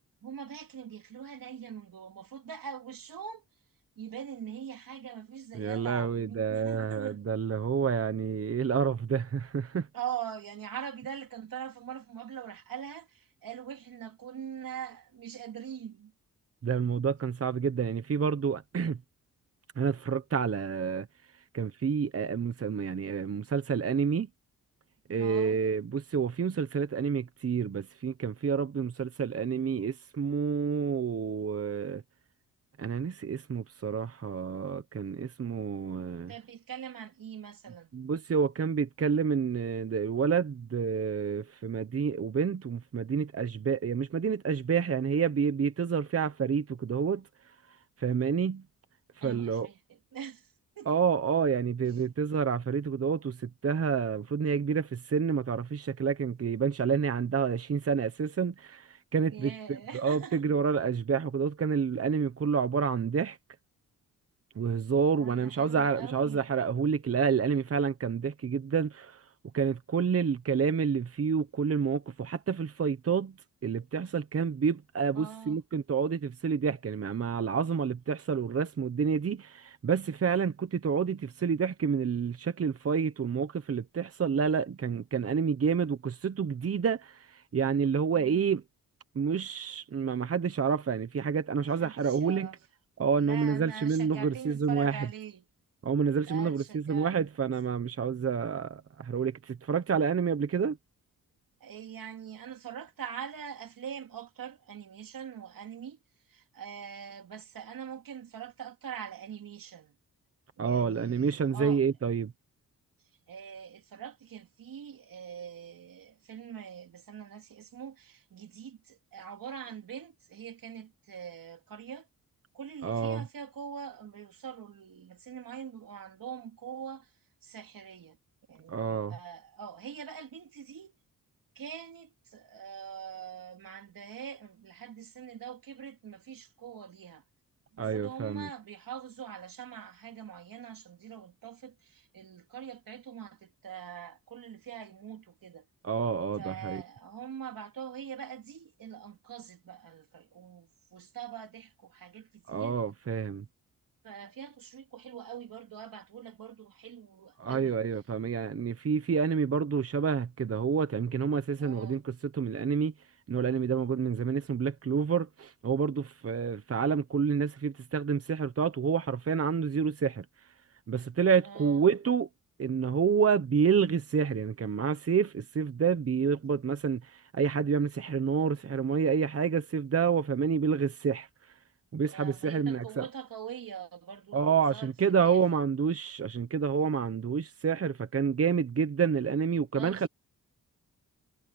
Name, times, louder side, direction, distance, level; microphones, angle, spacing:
voice 1, 0.2-3.4 4.0-7.2 9.9-16.1 25.1-25.6 36.3-37.9 49.2-50.9 51.8-52.1 59.3-60.6 65.1-66.5 75.1-75.6 88.1-88.5 91.6-92.6 93.2-95.5 96.2-97.2 101.6-106.0 106.3-110.0 110.6-111.8 113.3-122.1 122.5-127.1 127.4-128.2 128.5-130.9 131.5-137.2 137.7-145.7 146.4-152.8 154.0-157.8 161.6-162.0 171.4-171.8 182.1-185.4 189.7-190.1, right 8 dB, 75° right, 2.7 m, -43 dB
voice 2, 5.5-9.9 16.6-19.0 19.8-21.1 21.5-24.3 25.1-32.0 32.8-36.3 37.9-47.3 48.0-48.6 49.2-49.7 50.9-59.5 59.9-63.4 64.6-69.2 69.5-73.3 73.6-88.6 89.1-92.5 93.0-95.1 95.8-100.8 110.6-112.3 122.8-123.2 128.7-129.1 137.8-138.5 145.8-146.8 152.5-153.4 157.4-162.9 163.3-170.2 170.9-172.3 172.6-181.3 181.9-183.0 184.3-190.1, right 6 dB, 45° right, 1.1 m, -28 dB
wide cardioid pair, 130°, 34 cm